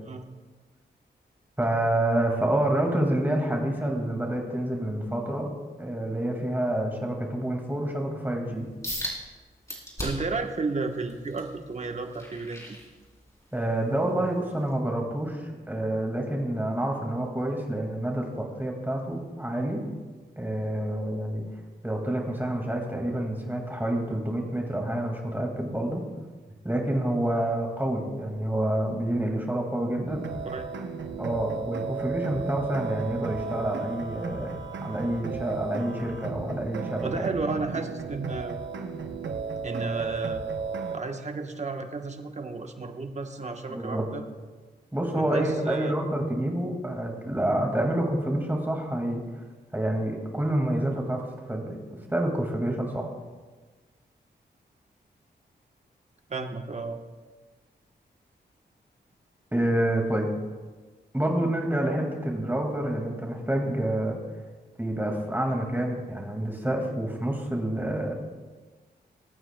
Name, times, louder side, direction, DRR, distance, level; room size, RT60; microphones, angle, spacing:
voice 1, 1.6-5.5 5.8-8.7 13.5-19.8 20.4-21.4 21.8-26.0 26.6-30.2 31.2-37.3 43.7-44.0 44.9-49.2 49.7-51.2 51.5-51.8 52.1-53.1 59.5-60.3 61.1-64.2 64.8-68.2, right 1 dB, 10° right, 1 dB, 2.0 m, -28 dB
sound 1, 8.8-9.2 9.7-10.4 10.9-13.4 13.9-14.2 14.7-14.8, equal, 15° left, 3.5 m, -36 dB
voice 2, 9.7-12.8 30.5-30.7 37.0-38.6 39.6-40.4 40.9-44.2 45.2-45.9 56.3-57.0, right 3 dB, 40° right, 5 dB, 1.1 m, -33 dB
sound 2, 30.1-41.0, right 5 dB, 85° right, 0.8 m, -34 dB
22.0 x 9.0 x 2.2 m, 1.3 s
cardioid pair, 75°, 18 cm